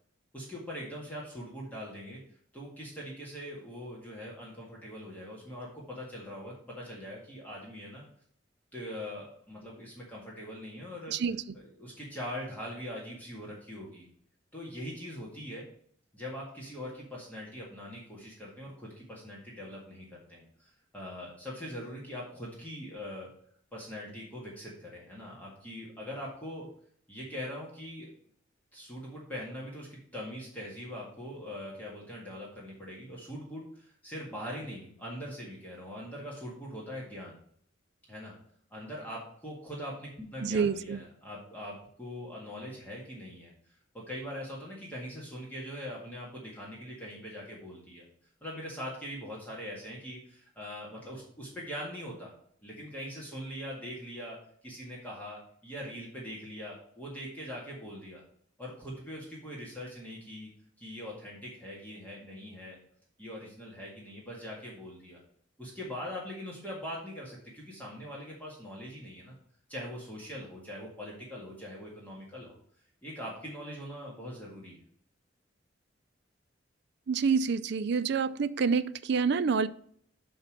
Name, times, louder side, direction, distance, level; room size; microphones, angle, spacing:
voice 1, 0.3-2.2 2.5-8.0 8.7-11.2 11.5-14.1 14.5-15.7 16.1-23.3 23.7-26.7 27.1-28.1 28.7-37.4 38.1-38.4 38.7-43.5 43.9-48.0 48.4-52.3 52.6-54.4 54.6-58.2 58.6-60.5 60.8-62.8 63.2-65.2 65.6-69.4 69.7-72.6 73.0-74.8, equal, 10° left, 1.8 m, -42 dB
voice 2, 11.1-11.4 40.4-41.0 77.1-79.7, right 5 dB, 60° right, 0.4 m, -27 dB
5.8 x 5.4 x 5.9 m
head